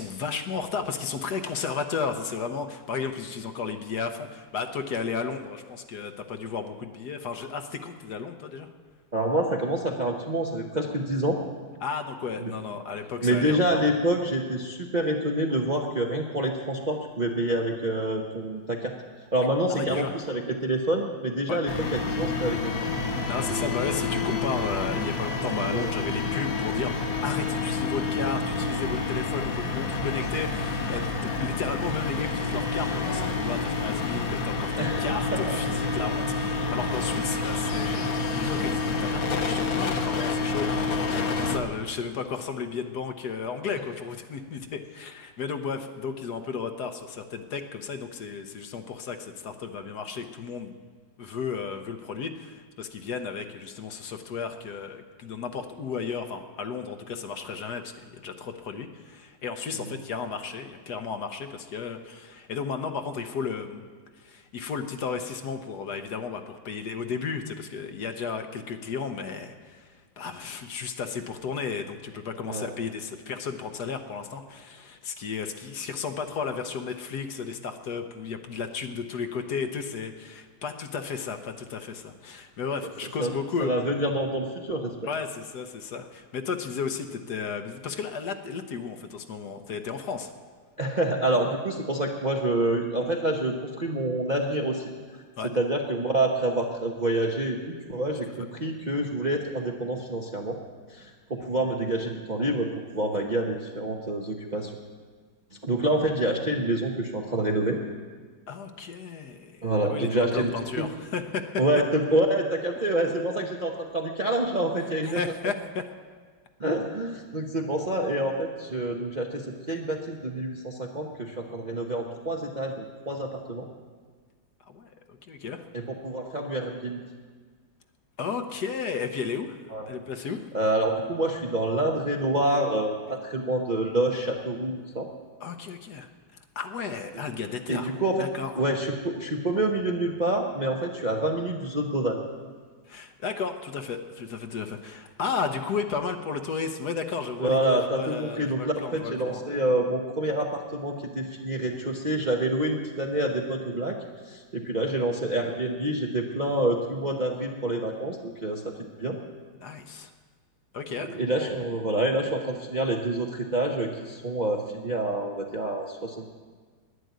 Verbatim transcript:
vachement en retard parce qu'ils sont très conservateurs. C'est vraiment, par exemple, ils utilisent encore les billets à fond. Bah, toi qui es allé à Londres, je pense que t'as pas dû voir beaucoup de billets. Enfin, je... ah, c'était quand que t'étais à Londres, toi déjà? Alors moi, ça commence à faire un petit moment, ça fait presque dix ans. Ah, donc ouais, non, non, à l'époque... Mais déjà à l'époque, j'étais super étonné de voir que rien que pour les transports, tu pouvais payer avec euh, ton, ta carte. Alors maintenant, c'est carrément plus avec les téléphones, mais déjà ouais. à l'époque, à dix ans, c'était avec les téléphones. Ah, c'est ça, bah ouais, si tu compares, euh, il y a pas longtemps, bah, à Londres, j'avais les pubs pour dire arrêtez d'utiliser votre carte, utilisez votre téléphone ou votre montre connectée. Euh, littéralement, même les gars qui utilisent leur carte, maintenant, ça nous va, t'as encore ta carte physique, la honte. Alors qu'ensuite, c'est assez... Je savais pas à quoi ressemblent les billets de banque euh, anglais, quoi, pour vous donner une idée. Mais donc bref, donc ils ont un peu de retard sur certaines techs comme ça, et donc c'est justement pour ça que cette startup va bien marcher, que tout le monde veut, euh, veut le produit. C'est parce qu'ils viennent avec justement ce software que, que dans n'importe où ailleurs, enfin à Londres en tout cas, ça marcherait jamais parce qu'il y a déjà trop de produits. Et en Suisse, en fait, il y a un marché, il y a clairement un marché parce que. Et donc maintenant, par contre, il faut le. Il faut le petit investissement pour, bah, évidemment, bah, pour payer les, au début, parce qu'il y a déjà quelques clients, mais bah, juste assez pour tourner. Donc tu ne peux pas commencer ouais. à payer des personnes pour de salaire pour l'instant. Ce qui ne ce qui, ce qui ressemble pas trop à la version Netflix, des startups, où il y a plus de la thune de tous les côtés et tout. C'est pas tout à fait ça, pas tout à fait ça. Mais bref, je cause ça, beaucoup. Ça va venir dans, dans le futur, j'espère. Ouais, c'est ça, c'est ça. Mais toi, tu disais aussi que tu étais. Parce que là, là, là tu es où en fait en ce moment? Tu es en France? Alors du coup c'est pour ça que moi je, en fait là je construis mon avenir aussi. Ouais. C'est-à-dire que moi après avoir voyagé et tout, tu vois, j'ai compris que je voulais être indépendant financièrement pour pouvoir me dégager du temps libre, pour pouvoir vaguer avec différentes euh, occupations. Donc là en fait j'ai acheté une maison que je suis en train de rénover. Ah ok. Voilà, oui, j'ai acheté une peinture. ouais, ouais t'as capté, ouais, c'est pour ça que j'étais en train de faire du carrelage là en fait, il y a une donc c'est pour ça, et en fait j'ai acheté cette vieille bâtisse de mille huit cent cinquante que je suis en train de rénover en trois étages, donc trois appartements. Ah ouais, ok, ok. Et pour pouvoir faire du Airbnb. Ok, et puis elle est où? Voilà. Elle est placée où? euh, Alors du coup moi je suis dans l'Indre-et-Loire, euh, pas très loin de Loches, Châteauroux, tout ça. Ok, ok. Ah ouais, ah, le gars d'été. Et du coup en fait, ouais, je suis, je suis paumé au milieu de nulle part, mais en fait je suis à vingt minutes du zoo de Beauval. D'accord, tout à fait, tout à fait, tout à fait. Ah, du coup, oui, pas mal pour le tourisme. Oui, d'accord, je vois. Voilà, t'as tout compris. Donc là, en fait, j'ai lancé euh, mon premier appartement qui était fini rez-de-chaussée. J'avais loué une petite année à des potes au Black. Et puis là, j'ai lancé Airbnb. J'étais plein euh, tout le mois d'avril pour les vacances, donc euh, ça fit bien. Nice. Ok. Et là, je suis, euh, voilà, et là, je suis en train de finir les deux autres étages qui sont euh, finis à, on va dire, à soixante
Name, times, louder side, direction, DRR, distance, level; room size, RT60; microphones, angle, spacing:
voice 1, 0.0-8.7 11.8-13.9 19.7-20.2 21.5-21.6 23.1-38.0 38.3-50.8 51.2-63.8 64.2-83.7 85.0-90.3 95.4-95.5 108.5-111.6 115.0-115.8 124.7-125.6 128.2-130.4 135.4-136.1 136.6-137.9 138.2-138.5 142.9-149.4 159.6-160.1 160.7-161.1, left 6 dB, 65° left, 7 dB, 1.3 m, -33 dB
voice 2, 9.1-11.4 12.4-12.5 13.2-19.0 19.3-22.7 25.7-25.9 34.8-35.6 72.5-72.7 83.2-83.3 83.6-84.9 90.8-95.2 95.5-100.6 100.9-104.8 105.6-107.8 109.6-110.5 110.8-110.9 111.6-115.2 116.6-123.7 125.7-127.0 129.7-129.9 130.5-135.1 137.7-138.3 138.5-142.2 147.4-154.0 154.2-158.7 159.0-159.2 161.1-166.3, right 1 dB, 35° right, 1 dB, 0.7 m, -27 dB
sound 1, 21.7-41.6, left 4 dB, 80° left, 2.1 m, -28 dB
11.5 x 10.5 x 9.3 m, 1.5 s
omnidirectional pair, 2.1 m